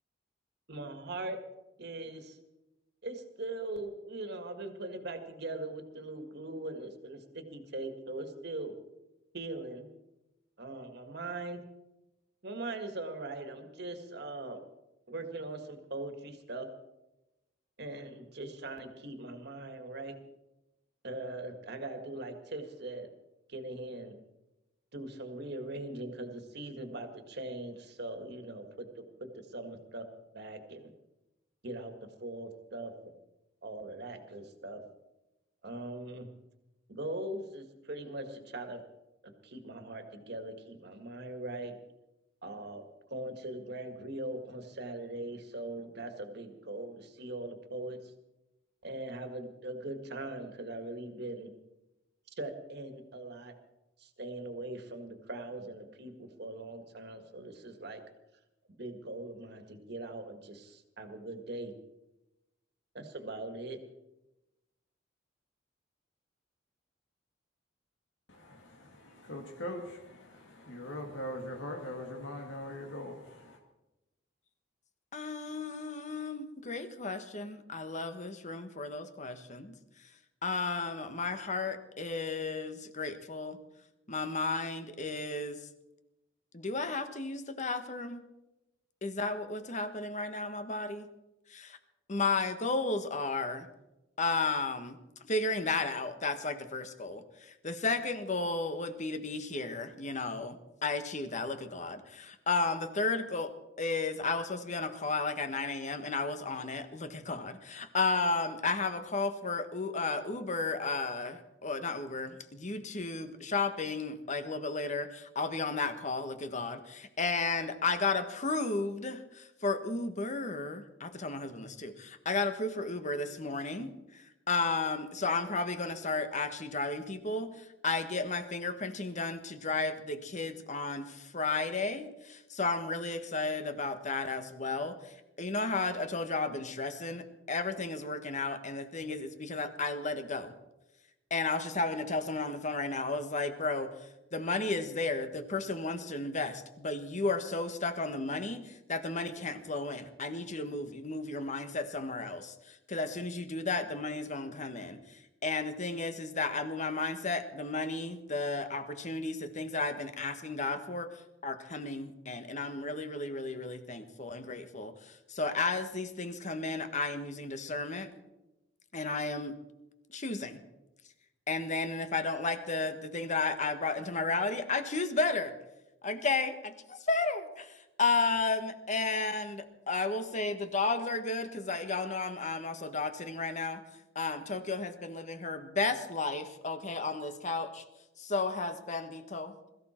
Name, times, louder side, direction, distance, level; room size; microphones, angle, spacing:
voice 1, 0.7-1.4 1.8-2.4 3.0-8.7 9.3-9.9 10.6-11.6 12.4-14.6 15.1-16.7 17.8-20.2 21.0-23.1 23.5-24.1 24.9-30.1 30.3-30.9 31.6-31.9 32.2-33.1 33.6-34.8 35.6-36.3 36.9-38.8 39.4-41.8 42.4-42.8 43.1-48.1 48.8-51.5 52.4-53.6 54.0-58.0 58.8-61.7 62.9-63.8, right 2 dB, 60° right, 1.8 m, -41 dB
voice 2, 68.3-73.6, left 1 dB, 90° left, 2.0 m, -41 dB
voice 3, 75.1-79.7 80.4-83.6 84.1-85.6 86.5-88.2 89.0-91.1 91.5-91.8 92.1-93.7 94.2-95.0 95.2-123.9 124.1-140.5 141.3-143.9 144.3-161.1 161.4-168.1 168.9-169.5 170.1-170.6 171.5-175.5 176.0-183.8 184.1-187.8 188.2-189.6, left 3 dB, 40° left, 1.3 m, -33 dB
21.5 x 14.5 x 4.4 m
head